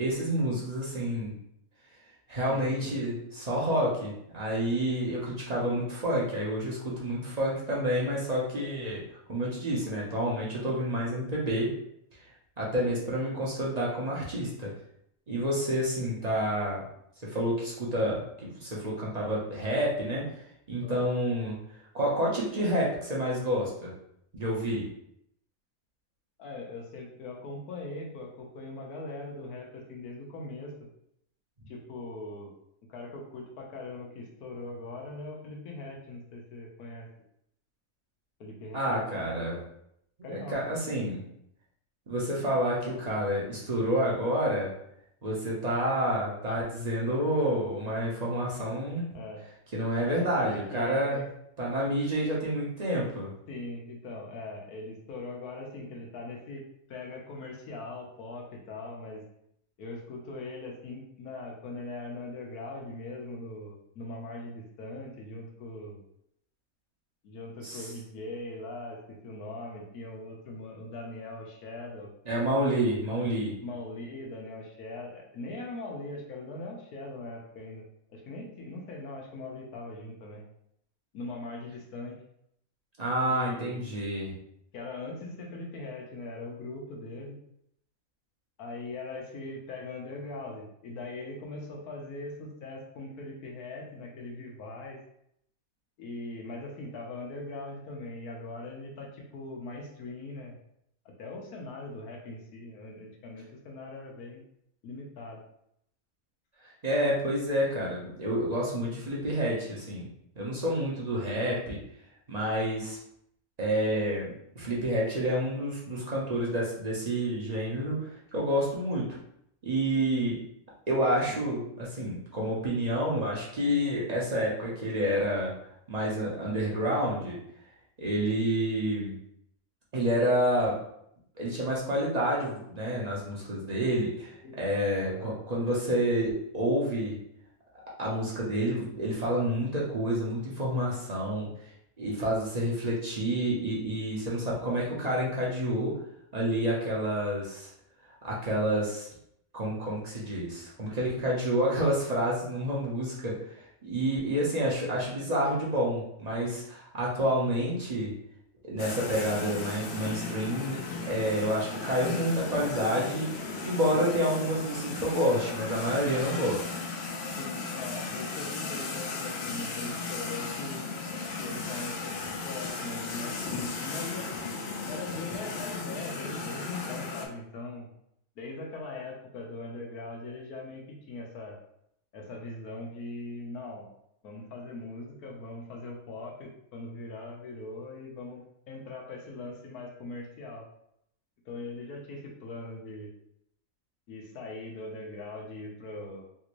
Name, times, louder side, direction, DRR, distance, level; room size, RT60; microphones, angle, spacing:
voice 1, 0.0-1.3 2.3-9.0 9.3-11.7 12.6-14.7 15.3-16.8 17.2-18.2 18.6-20.2 20.7-21.6 21.9-23.9 24.3-24.8 38.7-39.6 40.3-41.2 42.1-44.7 45.2-49.0 49.7-51.2 51.6-53.3 67.6-67.8 72.3-73.5 83.0-84.3 106.8-110.0 110.4-111.8 112.3-113.0 113.6-118.0 118.3-119.1 119.6-120.4 120.9-125.5 125.9-127.4 128.0-129.1 129.9-130.7 131.4-137.2 138.0-141.5 142.0-145.9 146.3-147.7 148.2-149.1 149.5-158.1 158.6-163.3 163.6-166.7, equal, 40° right, -5 dB, 0.6 m, -29 dB
voice 2, 2.5-3.0 20.8-21.0 26.4-30.8 31.7-32.5 32.9-37.1 38.4-38.9 40.2-40.6 49.1-49.4 50.2-51.2 53.5-56.6 56.9-59.2 59.8-66.0 67.2-72.1 73.6-80.4 81.1-82.1 83.3-83.9 84.7-87.4 88.6-95.0 96.0-100.6 101.0-104.4 104.8-105.4 121.3-121.4 134.4-135.4 167.4-170.9 171.4-172.1 172.4-174.3 174.9-177.9 178.4-181.6 182.1-183.9 184.2-190.6 191.5-193.1 194.1-196.2, left 2 dB, 80° left, 0 dB, 1.3 m, -41 dB
sound 1, 158.8-177.3, left 4 dB, 65° left, 0.7 m, -36 dB
3.4 x 2.5 x 3.0 m, 0.73 s
omnidirectional pair, 1.5 m